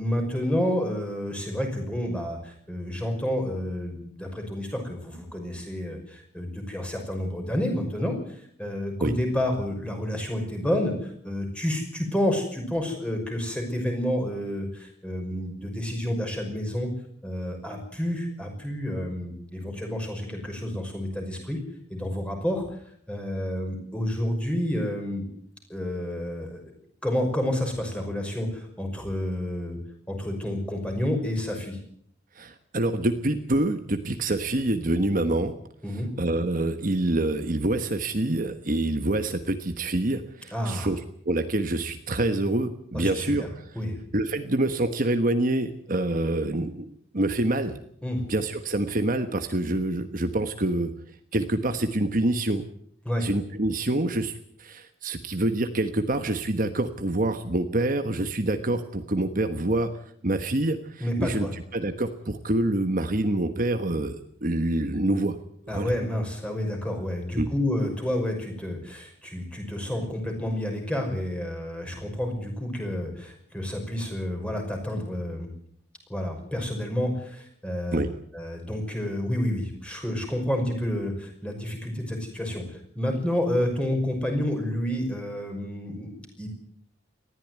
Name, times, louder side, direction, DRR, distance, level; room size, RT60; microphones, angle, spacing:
voice 1, 0.0-16.9 17.2-21.6 21.9-22.8 23.1-25.3 25.7-26.7 27.0-29.8 30.1-31.8 35.8-36.1 40.5-40.9 42.9-43.3 43.7-44.0 48.0-48.2 53.0-53.3 61.0-61.5 65.7-75.5 76.1-78.0 78.3-86.5, left 1 dB, 5° left, 3 dB, 5.7 m, -29 dB
voice 2, 32.3-35.5 36.2-41.0 41.2-43.7 44.1-47.8 48.3-50.9 51.3-52.6 53.2-54.3 54.6-65.4 65.7-65.9 67.4-67.5 77.9-78.1, right 1 dB, 45° right, 8 dB, 1.3 m, -26 dB
19.5 x 14.5 x 9.5 m, 0.67 s
head